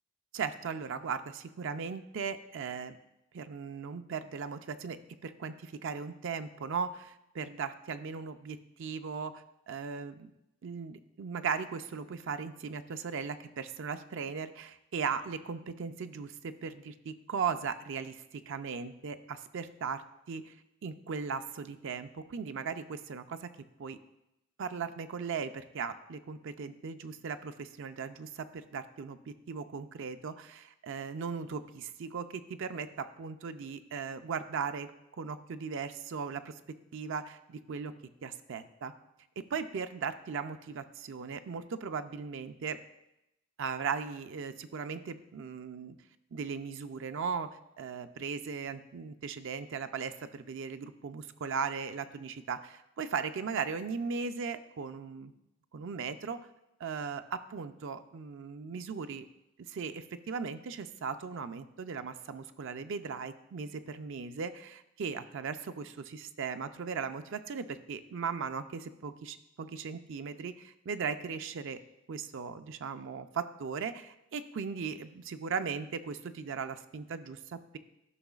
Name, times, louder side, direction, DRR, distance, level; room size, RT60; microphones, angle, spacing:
voice 1, 0.3-3.0 3.3-10.3 10.6-20.5 20.8-23.5 23.8-24.0 24.6-36.6 36.9-37.9 38.2-38.9 39.4-42.8 43.6-46.0 46.3-47.5 47.8-55.3 55.7-56.4 56.8-59.3 59.6-71.8 72.1-77.8, right 5 dB, 65° right, 10 dB, 0.4 m, -38 dB
14.0 x 5.5 x 2.4 m, 0.88 s
head